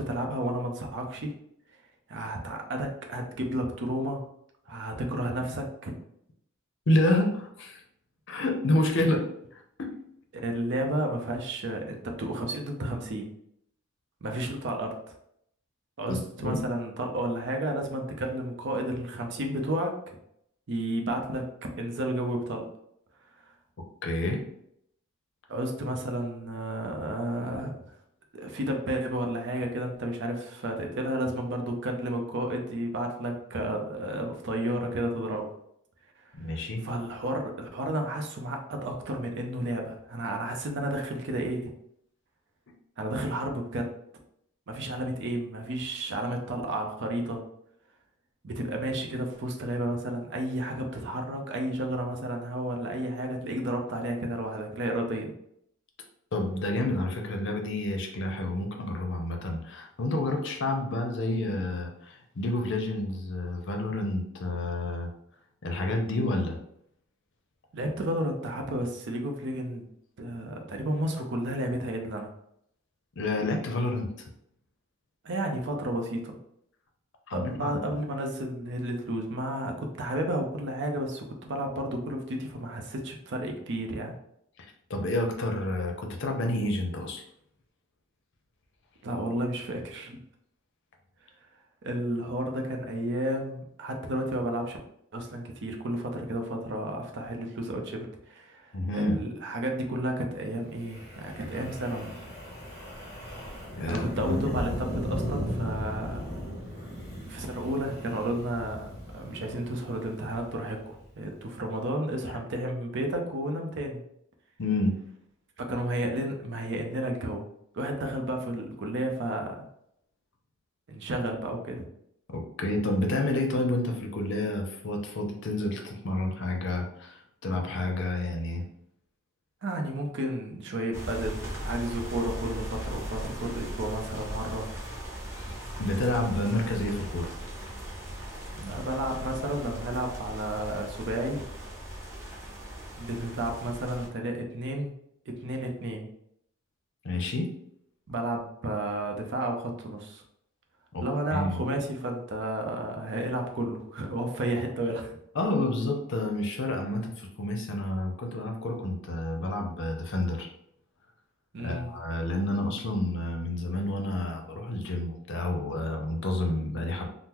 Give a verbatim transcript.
تلعبها وأنا ما انصحكش. هتعقدك، هتجيب لك تروما، هتكره نفسك. كل ده ده مشكلة. اللعبة ما فيهاش، انت بتبقوا خمسين ضد خمسين، ما فيش لوت على الأرض. عوزت اصلا. مثلا طلقة ولا حاجة لازم تكلم قائد الخمسين بتوعك يبعت لك إنزال جوي بطلقة. اوكي. عوزت مثلا آه، في دبابة ولا حاجة كده انت مش عارف تقتلها، لازم برضو تكلم القائد يبعت لك آه، آه، طيارة كده تضربها. ماشي. فالحوار الحوار انا حاسه معقد اكتر من انه لعبة. انا انا حاسس ان انا داخل كده ايه، انا داخل حرب بجد. مفيش علامة ايه، مفيش علامة طلقة على الخريطة. بتبقى ماشي كده في وسط غابة مثلا، اي حاجة بتتحرك، اي شجرة مثلا هوا ولا اي حاجة تلاقيك ضربت عليها كده لوحدك لا إراديا. طب ده جامد على فكرة، اللعبة دي شكلها حلو، ممكن أجربها عامة. طب أنت مجربتش تلعب بقى زي ليج اوف ليجندز، فالورنت، الحاجات دي ولا؟ لعبت فالورانت حبة، بس ليج اوف ليجند تقريبا مصر كلها لعبتها الا انا. لا، لعبت فالورنت. يعني فترة بسيطة قبل بعد قبل ما انزل هيل فلوس، ما كنت حاببها وكل حاجة، بس كنت بلعب برضه كول اوف ديوتي فما حسيتش بفرق كتير يعني. طب إيه أكتر كنت بتلعب بأنهي ايجنت أصلا؟ لا والله مش فاكر. الحوار ده كان ايام، حتى دلوقتي ما بلعبش اصلا كتير، كل فترة كده وفترة افتح هيل فلوس او تشيفت. مهم. الحاجات دي كلها كانت ايام ايه، كانت ايام ثانوي. انا كنت اول دفعة على التابلت اصلا، ف في سنة أولى كانوا قالوا لنا مش عايزين تصحوا الامتحانات براحتكم، انتوا في رمضان اصحى امتحن من بيتك ونام تاني. مم. فكانوا مهيئين مهيئين لنا الجو. الواحد دخل بقى في الكلية فانشغل بقى وكده. اوكي. طب بتعمل ايه طيب وانت في الكلية، في وقت فاضي بتنزل تتمرن حاجة، تلعب حاجة يعني؟ يعني ممكن شوية بدل حجز كورة كل فترة وفترة، كل أسبوع مثلا مرة. بتلعب مركز ايه في الكورة؟ بلعب مثلا لما بنلعب على سباعي، بنلعب مثلا تلاقي اتنين اتنين اتنين. ماشي. بلعب آه، دفاع أو خط نص. لو هنلعب اوكي. خماسي فانت هيلعب كله هو في اي حته ويلعب. اه بالظبط، مش فارق عامة في الخماسي. انا كنت بلعب كورة، كنت بلعب ديفندر. امم آه، لان انا اصلا من زمان وانا بروح الجيم وبتاع ومنتظم بقالي حبة.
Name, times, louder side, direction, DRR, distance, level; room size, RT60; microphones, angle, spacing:
voice 1, 0.0-1.4 2.1-4.2 4.7-5.9 10.3-13.3 14.2-15.0 16.0-20.2 20.7-21.4 21.8-22.7 23.4-23.5 25.5-28.0 28.3-35.5 36.8-41.7 43.0-43.9 44.7-47.4 48.4-55.3 67.7-69.9 70.2-72.3 75.2-76.4 77.3-84.1 89.0-90.2 91.8-94.8 95.1-102.2 103.9-106.3 107.3-114.0 115.6-117.5 117.7-119.7 120.9-121.8 129.6-134.7 138.5-141.4 143.0-144.9 145.3-146.1 148.1-150.2 151.0-155.2 161.5-161.9, right 1 dB, 60° right, 3 dB, 0.5 m, -32 dB
voice 2, 6.9-7.8 8.3-9.3 9.8-9.9 16.1-16.6 24.0-24.4 36.3-36.9 56.3-65.1 65.6-66.6 73.2-74.1 77.3-77.7 84.9-87.2 98.7-99.2 103.8-104.1 104.4-104.6 114.6-115.0 122.3-128.6 135.3-137.3 147.0-147.5 150.9-151.0 151.3-151.6 155.4-160.5 161.6-167.1, left 1 dB, 60° left, 3 dB, 0.5 m, -29 dB
Wind, 100.8-111.0, equal, 15° left, 0.8 m, -37 dB
sound 1, 130.9-144.1, equal, 10° right, 0.6 m, -38 dB
3.6 x 2.0 x 2.9 m, 0.74 s
head